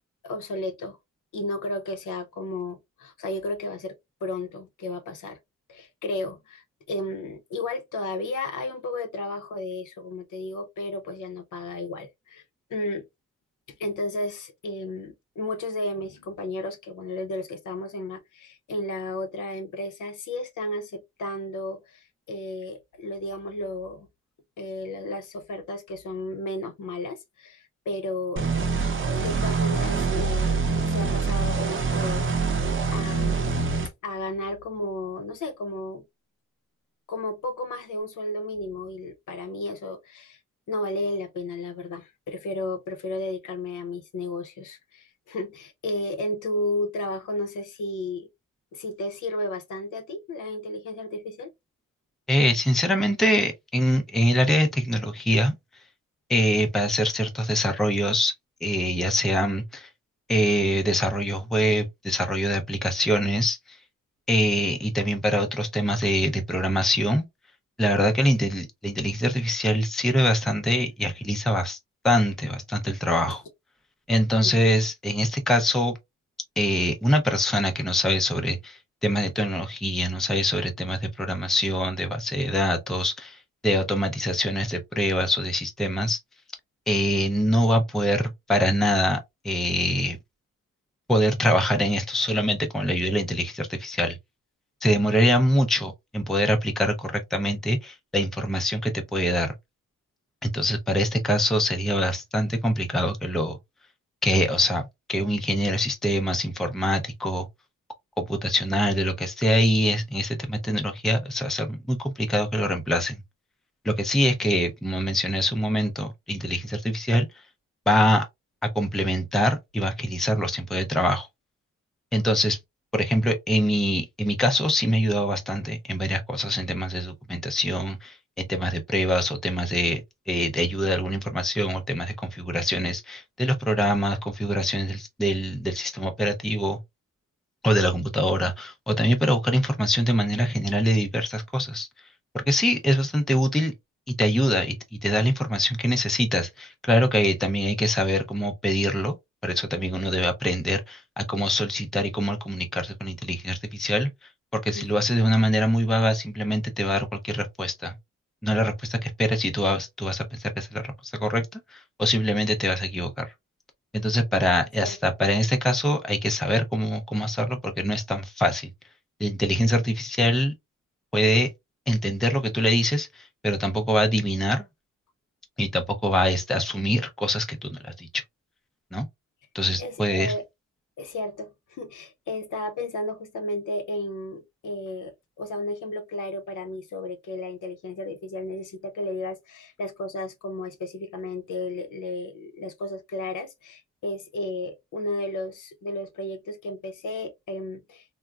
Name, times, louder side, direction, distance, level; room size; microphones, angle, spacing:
voice 1, 0.2-1.0 1.3-4.0 4.2-5.4 5.7-12.4 12.7-13.0 13.8-24.1 24.6-28.5 29.1-32.3 32.9-33.6 34.0-36.0 37.1-40.4 40.7-48.3 48.7-51.5 74.4-74.7 154.7-155.1 164.8-165.0 179.8-180.4 181.0-198.0, left 1 dB, 65° left, 0.6 m, -33 dB
sound 1, 28.4-33.9, right 4 dB, 40° right, 0.6 m, -25 dB
voice 2, 52.3-55.5 56.3-58.3 58.6-59.9 60.3-63.8 64.3-67.2 67.8-71.8 72.0-73.4 74.1-75.9 76.6-83.4 83.6-86.2 86.9-90.2 91.1-94.2 94.8-99.5 100.4-103.6 104.2-107.5 108.2-113.2 113.8-117.3 117.9-118.2 118.6-121.3 122.1-122.6 122.9-130.0 130.3-136.8 137.6-141.9 142.3-143.7 144.1-149.2 149.4-154.1 154.5-158.0 158.4-163.3 163.9-168.7 169.2-170.5 171.1-171.5 171.9-174.6 175.6-178.2 178.9-179.1 179.5-180.3, equal, ahead, 0.4 m, -24 dB
3.4 x 2.0 x 2.3 m
wide cardioid pair, 145°, 33 cm